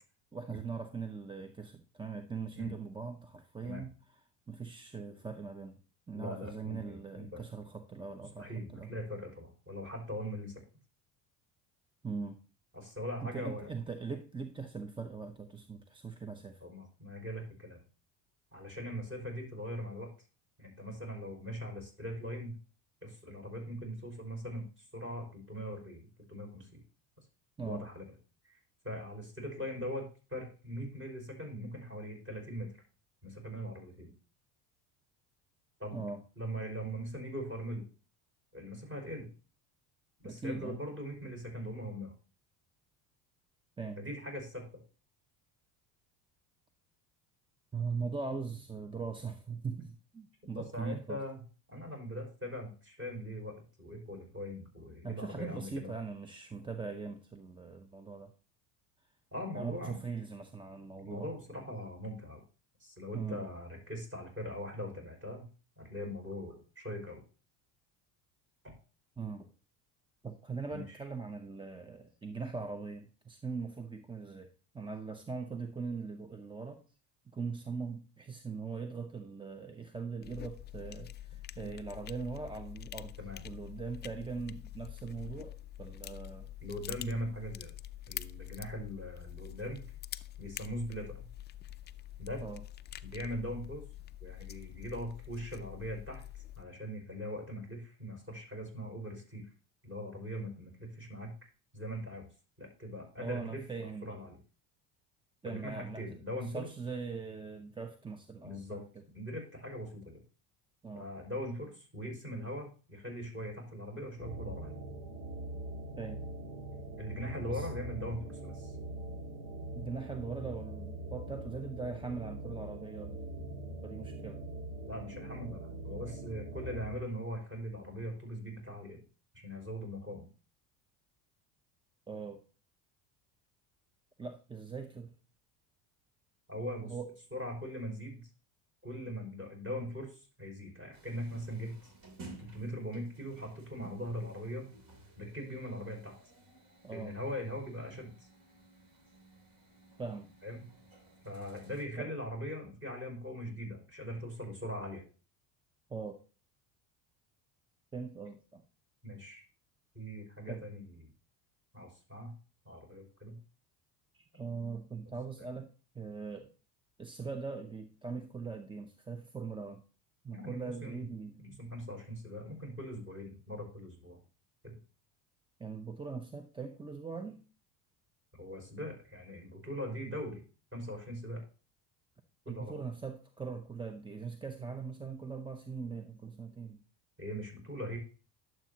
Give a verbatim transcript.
واحنا عايزين نعرف مين اللي كسب. تمام، الاتنين ماشيين مم. جنب بعض حرفيا، تمام. مفيش فرق ما بينهم. لا نعرف لا ازاي مين هم- اللي كسر الخط الأول أو قطع الخط مستحيل الأول. هتلاقي فرق طبعا، ولو حتى وان ملي سكند. مم. اصل ولا انت حاجه انت هو. انت ليه ليه بتحسب الفرق وقت أو ما بتحسبوش ليه مسافة؟ ما ما انا جاي لك في الكلام، علشان المسافه دي بتتغير مع الوقت. يعني انت مثلا لو ماشي على ستريت لاين، العربيات ممكن توصل مثلا السرعه ثلاثمية وأربعين ثلاثمية وخمسين مثلا، واضح اه. على فعلى الستريت لاين دوت فرق مية مللي سكند، ممكن حوالي تلاتين متر مسافه بين العربيتين. طب اه. لما لما مثلا يجوا يفرملوا، المسافه هتقل، بس أكيد هيفضل اه. برضه مية مللي سكند هم هم. فاهم. فدي الحاجه الثابته. آه، الموضوع عاوز دراسة. ده بس يعني كبير انت، خالص. انا لما بدات اتابع مش فاهم ليه وقت وايه كواليفاينج وايه أنا بشوف حاجات العربيه عامله بسيطة كده. يعني، مش متابع جامد في الموضوع ده. اه أنا بشوف الموضوع ريلز مثلا عن الموضوع الموضوع. بصراحه ممتع قوي، بس لو انت مم. ركزت على فرقه واحده وتابعتها هتلاقي الموضوع شيق قوي. مم. طب خلينا بقى ماشي. نتكلم عن ال- الجناح العربية، التصميم المفروض بيكون ازاي؟ أنا اللي أسمعه المفروض يكون اللي اللي ورا يكون مصمم بحيث إن هو يضغط ال- يخلي يضغط آه، آه، العربية من ورا على الأرض، تمام. واللي قدام تقريبا نفس الموضوع ولا؟ اللي قدام بيعمل حاجه زياده، الجناح اللي قدام بيسموه سبليتر، ده اه. بيعمل داون فورس، يعني بي- بيضغط وش العربية لتحت علشان يخليها وقت ما تلف ما يحصلش حاجة اسمها اوفر ستير، اللي هو العربية ما ما تلفش معاك زي ما انت عاوز، لا تبقى اه قادرة أنا تلف على فاهم سرعة ده. عالية. فده بيعمل ما ما حاجتين، داون تحصلش زي فورس. درافت مثلا أو حاجة بالظبط، كده. دريفت حاجة بسيطة كده. اه. فداون فورس ويقسم الهواء، يخلي شوية تحت العربية وشوية فوق العربية. فاهم. الجناح اللي ورا بس بيعمل داون فورس بس. الجناح اللي ورا لو القوة بتاعته زادت ده هيحمل عن كل العربية، فدي مشكلة. لا مش هيحمل بقى، هو بس كل اللي عمله ان هو يخلي العربية التوب سبيد بتاعها يقل عشان يزود المقاومة. اه. لا ازاي كده؟ هو بص، هو. السرعة كل ما تزيد، كل ما الد- الداون فورس هيزيد. يعني كأنك مثلا جبت تلتمية اربعمية كيلو وحطيتهم على ظهر العربية، دكيت بيهم العربية بتاعتي، اه. الهواء الهواء بيبقى أشد. فاهم. فاهم؟ فده بيخلي لا. العربية في عليها مقاومة شديدة، مش قادرة توصل لسرعة عالية. اه. فهمت قصدك. ماشي. في حاجة طب تاني عاوز أسمعها على العربية وكده؟ آه كنت عاوز بس أسألك، آه السباق ده بيتعمل كل قد إيه؟ مثلا خلينا في الفورمولا واحد، من يعني كل قد إيه الموسم بي... الموسم خمسة وعشرين سباق، ممكن كل أسبوعين، مرة كل أسبوع كده. يعني البطولة نفسها بتتعمل كل أسبوع عادي؟ هو سباق، يعني البطولة دي دوري خمسة وعشرين سباق كل البطولة عربية. نفسها بتتكرر كل قد إيه؟ زي كأس العالم مثلا كل أربع سنين باين، كل سنتين. هي مش بطولة، هي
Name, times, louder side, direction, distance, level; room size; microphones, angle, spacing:
voice 1, 0.3-3.9 4.5-5.7 6.1-8.9 12.0-12.4 13.2-16.6 27.6-27.9 35.9-36.2 40.2-40.8 43.8-44.0 47.7-51.2 55.0-58.3 59.5-61.3 63.1-63.4 69.2-69.5 70.2-74.5 74.7-76.8 77.3-83.2 83.4-86.5 92.4-92.6 103.2-104.2 105.4-106.2 106.4-108.9 110.8-111.1 116.0-116.2 117.5-117.7 119.7-123.3 123.8-124.4 132.1-132.4 134.2-135.2 136.8-137.1 146.8-147.1 150.0-150.3 152.0-152.1 155.9-156.2 157.9-158.6 160.5-160.6 164.1-165.7 165.9-166.5 167.0-169.8 170.2-171.4 175.6-177.4 182.5-186.8, right 5 dB, 10° right, 0.6 m, -41 dB
voice 2, 6.1-7.4 8.2-10.6 12.7-13.7 16.6-17.8 18.5-20.1 20.6-22.5 23.0-24.7 24.9-26.8 27.6-28.1 28.4-28.6 28.8-32.7 33.2-34.1 35.8-36.0 36.4-37.8 38.5-39.3 40.2-42.1 44.0-44.7 50.6-51.4 51.7-55.9 59.3-60.0 61.0-62.4 62.8-65.5 65.8-67.2 68.6-68.7 70.7-71.0 81.6-81.7 83.2-83.4 86.6-87.7 88.1-89.9 90.4-91.3 92.2-92.4 93.0-93.8 94.2-96.2 96.6-99.5 99.8-101.3 101.7-102.3 102.6-103.7 104.0-104.4 105.4-106.7 108.4-108.8 109.1-110.1 110.9-114.7 117.0-118.8 124.9-129.0 129.4-130.3 136.5-136.9 137.3-138.3 138.8-141.8 142.4-144.7 145.2-146.2 146.9-148.1 150.4-150.7 151.2-155.0 159.0-159.4 159.9-161.0 161.7-162.3 162.7-163.4 165.4-165.5 170.3-171.1 171.4-174.2 174.6-174.8 178.4-180.4 180.7-181.4 182.5-182.8 187.2-188.0, equal, 25° right, 5.3 m, -41 dB
sound 1, 80.2-96.6, left 12 dB, 25° left, 0.3 m, -46 dB
sailing-vessel-at-sea-sunset, 114.2-127.0, right 2 dB, 65° right, 1.8 m, -42 dB
sound 2, 140.9-151.9, right 2 dB, 45° right, 2.9 m, -56 dB
11.0 x 7.5 x 2.8 m
supercardioid pair, 85°, 47 cm